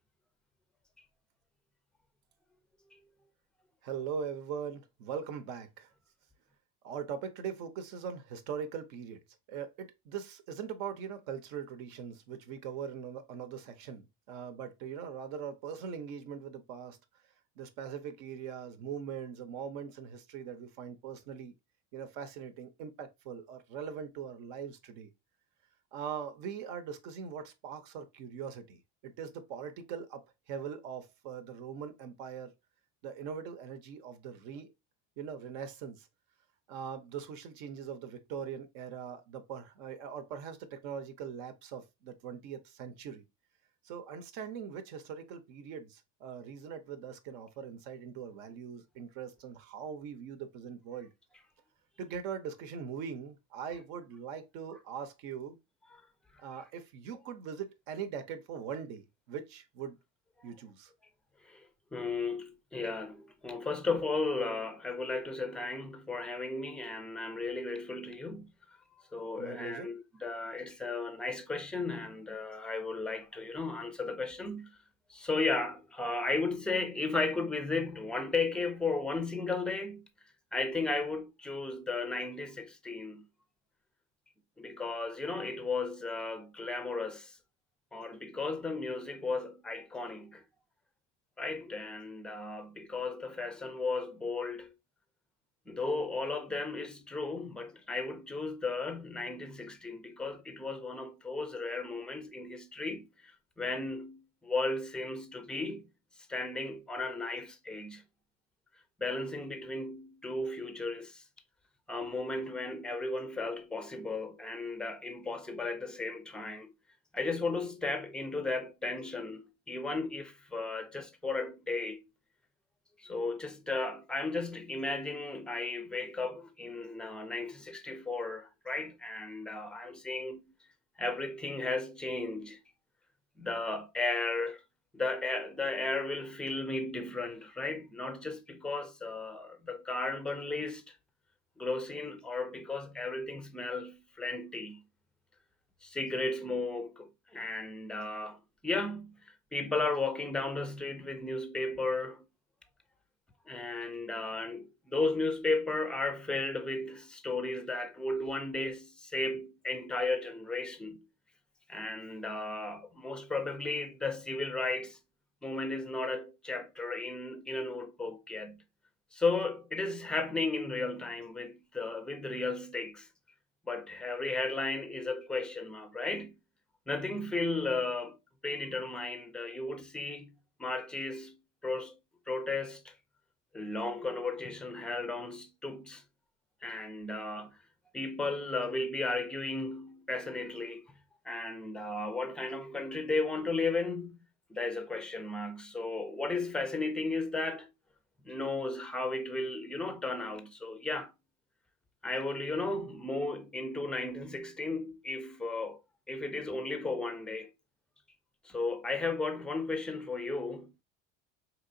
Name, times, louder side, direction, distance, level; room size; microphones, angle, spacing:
voice 1, 3.8-5.9 6.8-9.2 9.5-17.0 17.6-21.5 21.9-25.1 25.9-30.2 30.5-32.5 33.0-34.7 35.2-36.1 36.7-43.2 43.8-51.1 52.0-55.6 56.4-60.0 60.4-60.9 69.4-69.9, right 7 dB, 80° right, 0.8 m, -41 dB
voice 2, 61.9-68.5 69.1-74.7 75.1-80.0 80.5-83.2 84.6-87.4 87.9-90.4 91.4-94.7 95.7-103.3 103.6-105.9 106.3-108.0 109.0-111.2 111.9-116.7 117.1-122.0 123.0-130.4 131.0-132.6 133.4-134.6 134.9-140.9 141.6-144.8 145.8-148.4 148.6-149.1 149.5-152.2 153.5-161.1 161.7-165.0 165.4-168.6 169.1-173.1 173.7-176.3 176.9-178.2 178.4-180.3 180.6-182.0 182.3-182.9 183.5-186.0 186.6-187.5 187.9-190.8 191.3-194.2 194.5-197.7 198.2-201.1 202.0-205.8 206.1-207.5 208.4-210.7, left 3 dB, 5° left, 0.3 m, -35 dB
4.1 x 2.9 x 2.6 m
cardioid pair, 125°, 35 cm